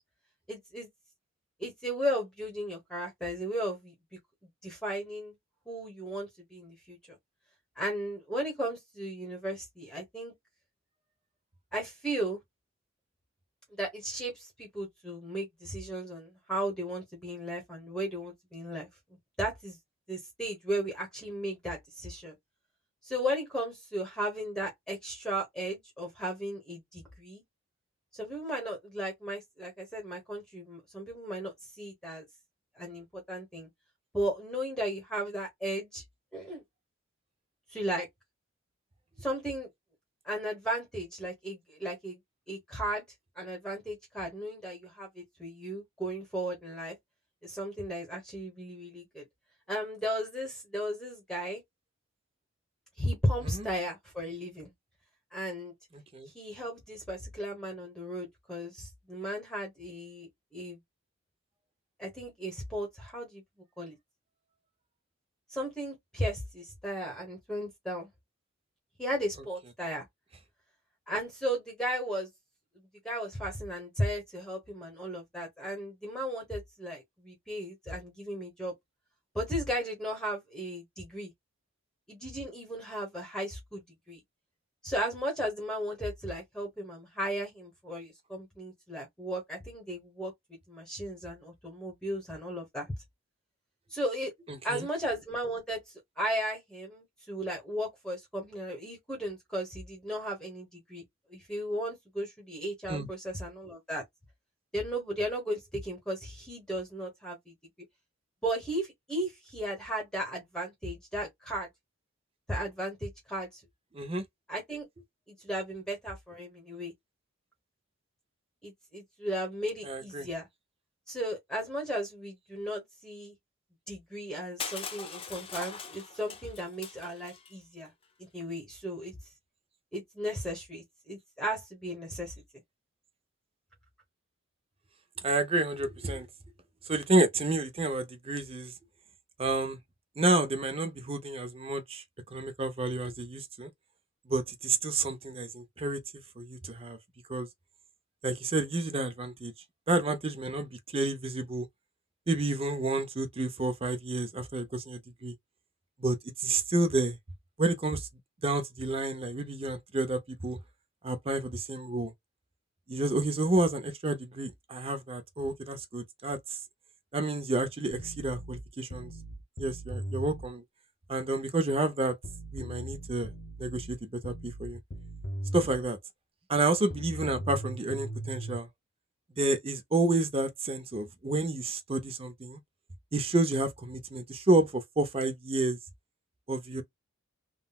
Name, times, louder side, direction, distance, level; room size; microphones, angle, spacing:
voice 1, 0.5-0.9 1.6-3.9 4.6-5.3 5.7-7.0 7.8-10.3 11.7-12.4 13.8-18.9 19.4-19.8 20.1-22.3 23.0-27.4 28.1-32.2 32.8-33.7 34.1-36.0 36.3-36.6 37.7-38.1 39.2-39.7 40.2-42.2 42.5-43.0 43.4-47.0 47.4-49.2 49.7-51.6 53.0-54.7 55.3-55.7 56.3-60.8 62.0-63.4 63.8-64.0 65.5-68.1 69.0-70.0 71.1-72.3 73.0-78.7 79.3-81.3 82.1-84.2 84.8-90.3 90.7-92.9 93.9-94.3 94.6-95.8 96.2-101.0 101.3-104.0 104.7-107.4 108.4-111.7 112.5-113.6 114.5-114.9 115.3-116.9 118.6-120.5 121.1-123.3 123.9-127.9 128.2-129.1 129.9-132.3, equal, 5° left, 1.0 m, -35 dB
voice 2, 94.5-94.8 102.9-103.1 113.9-114.2 119.8-120.3 135.2-136.3 136.9-138.7 139.4-139.8 140.2-142.0 142.3-143.7 144.3-146.0 146.4-147.0 147.3-147.5 148.2-149.5 149.9-151.7 152.3-155.3 156.0-157.2 157.6-158.1 158.4-160.6 161.0-162.1 162.9-166.6 167.1-169.1 169.6-170.6 171.1-172.2 172.5-173.3 173.6-174.8 175.5-176.0 176.5-178.7 179.4-182.6 183.1-185.8 186.5-186.8, right 2 dB, 25° right, 0.5 m, -30 dB
Crushing, 124.6-127.5, left 6 dB, 25° left, 0.5 m, -41 dB
sound 1, 167.9-170.5 172.2-175.9 176.9-178.6, right 1 dB, 50° left, 0.8 m, -39 dB
3.7 x 2.1 x 2.2 m
head